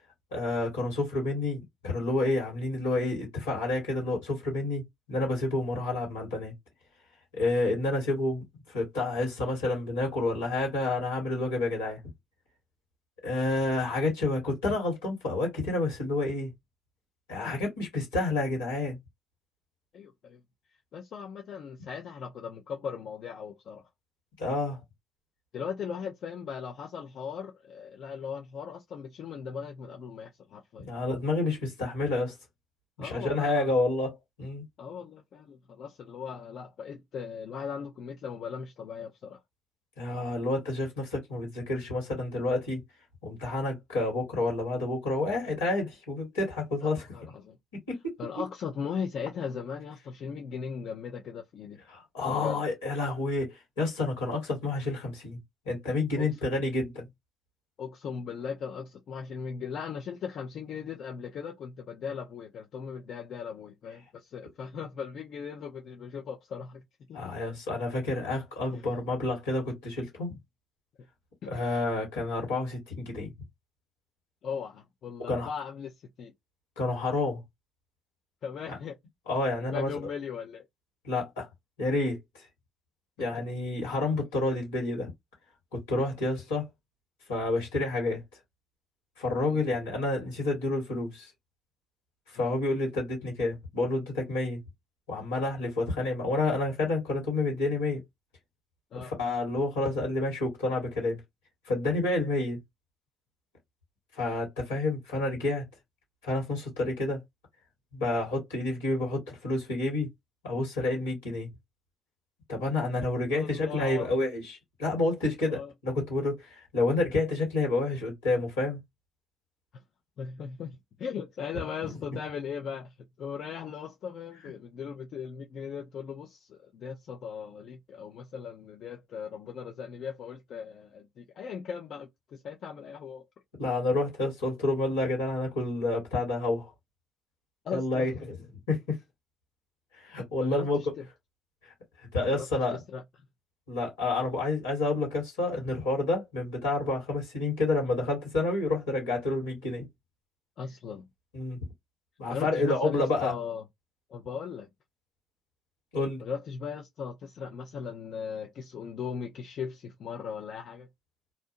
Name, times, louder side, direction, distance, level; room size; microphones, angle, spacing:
voice 1, 0.3-6.5 7.3-12.0 13.2-16.5 17.3-19.0 24.4-24.8 30.8-32.4 33.0-34.6 40.0-42.8 43.2-47.3 47.7-48.2 51.9-55.4 55.7-57.1 67.1-70.4 71.5-73.3 75.3-75.5 76.8-77.4 78.7-78.8 79.3-79.9 81.0-81.5 81.8-82.4 83.2-85.1 85.7-86.7 87.3-88.2 89.2-91.3 92.3-94.6 95.1-98.0 98.9-101.2 101.7-102.6 104.1-105.6 106.2-107.2 107.9-110.1 110.4-111.5 112.5-118.8 133.6-136.7 137.7-138.3 138.7-139.0 139.9-140.8 141.6-142.8 143.7-149.9 151.3-151.6 152.2-153.3 155.9-156.2, left 2 dB, 85° left, 1.7 m, -29 dB
voice 2, 19.9-20.4 20.9-23.9 25.5-30.9 33.0-33.7 34.8-39.4 46.8-47.6 48.2-51.8 52.3-52.6 56.2-56.5 57.8-66.8 67.1-67.3 68.7-68.9 71.4-71.6 74.4-76.3 78.4-78.9 79.7-80.7 83.4-83.5 89.5-89.6 92.4-92.5 98.9-99.1 113.3-114.1 115.5-115.7 120.2-133.2 137.6-138.1 140.4-141.1 142.2-143.0 150.6-151.0 152.3-153.6 154.1-154.7 156.2-160.9, left 6 dB, 60° left, 0.5 m, -38 dB
2.6 x 2.2 x 2.8 m
hypercardioid pair, 50°, 0 cm